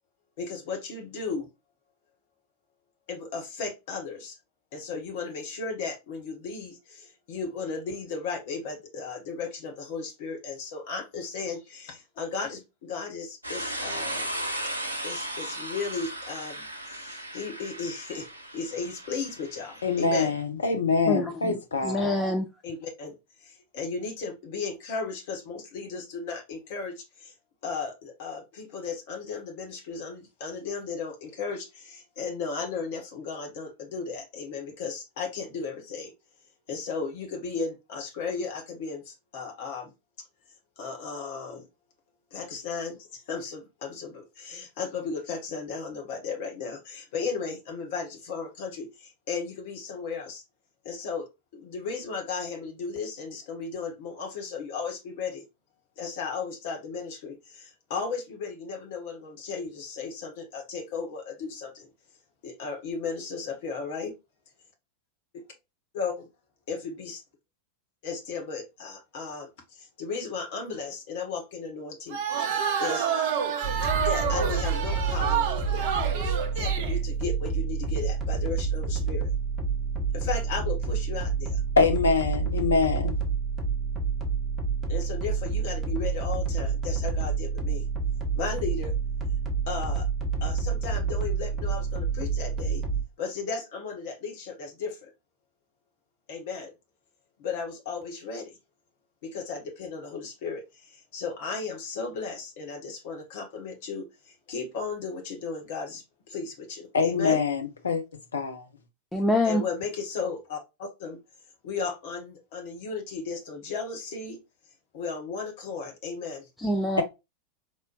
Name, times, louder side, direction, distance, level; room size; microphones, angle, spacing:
voice 1, 0.4-1.5 3.1-4.4 4.7-14.3 15.0-18.3 18.5-20.3 22.6-23.1 23.4-27.3 27.6-36.1 36.7-39.9 40.8-41.7 42.3-50.4 50.8-51.3 51.5-55.4 56.0-61.9 62.4-64.1 65.3-65.4 65.9-66.3 66.7-67.2 68.0-72.2 72.5-73.1 74.0-75.5 76.6-79.3 80.1-81.6 84.9-87.9 88.3-88.9 89.7-90.1 90.4-92.8 93.2-95.1 96.3-96.7 97.4-98.6 99.2-107.4 109.4-111.2 111.6-114.4 114.9-116.5, left 5 dB, 50° left, 1.4 m, -35 dB
sound 1, 13.4-20.4, right 1 dB, 85° right, 0.7 m, -36 dB
voice 2, 19.8-22.1 81.8-83.1 106.9-108.0 108.3-108.6 117.0-117.1, left 4 dB, 70° left, 0.8 m, -24 dB
voice 3, 21.1-21.6 21.8-22.5 109.1-109.6 116.6-117.0, left 1 dB, 10° left, 0.5 m, -25 dB
sound 2, 72.1-77.0, right 7 dB, 50° right, 0.7 m, -28 dB
sound 3, 73.6-93.0, right 5 dB, 15° right, 1.1 m, -28 dB
4.2 x 3.2 x 2.4 m
figure-of-eight pair, 90°, 0 cm